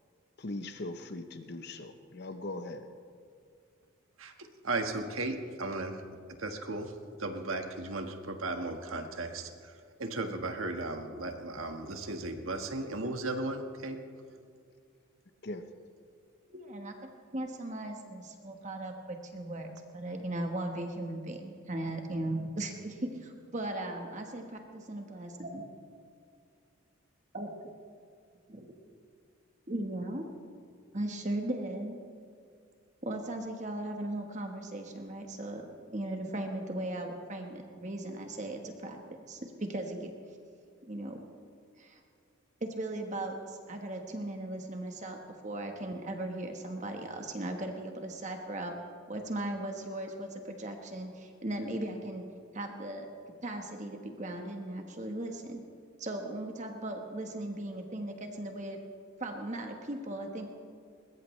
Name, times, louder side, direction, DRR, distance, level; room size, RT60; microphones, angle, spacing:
voice 1, 0.4-2.9 15.4-15.6, left 2 dB, 50° left, 8 dB, 0.8 m, -40 dB
voice 2, 4.6-6.0 6.4-6.9 7.2-9.7 10.0-14.0, right 2 dB, 85° right, 5 dB, 1.6 m, -35 dB
voice 3, 16.5-16.9 17.3-25.6 27.3-27.5 28.5-28.8 29.7-30.3 30.9-32.0 33.0-39.0 39.3-40.1 40.9-41.2 41.8-42.0 42.6-48.7 49.1-52.2 52.5-53.1 53.4-55.6 56.0-58.8 59.2-60.5, right 1 dB, 35° right, 3 dB, 1.3 m, -37 dB
21.5 x 20.5 x 3.2 m, 2.3 s
head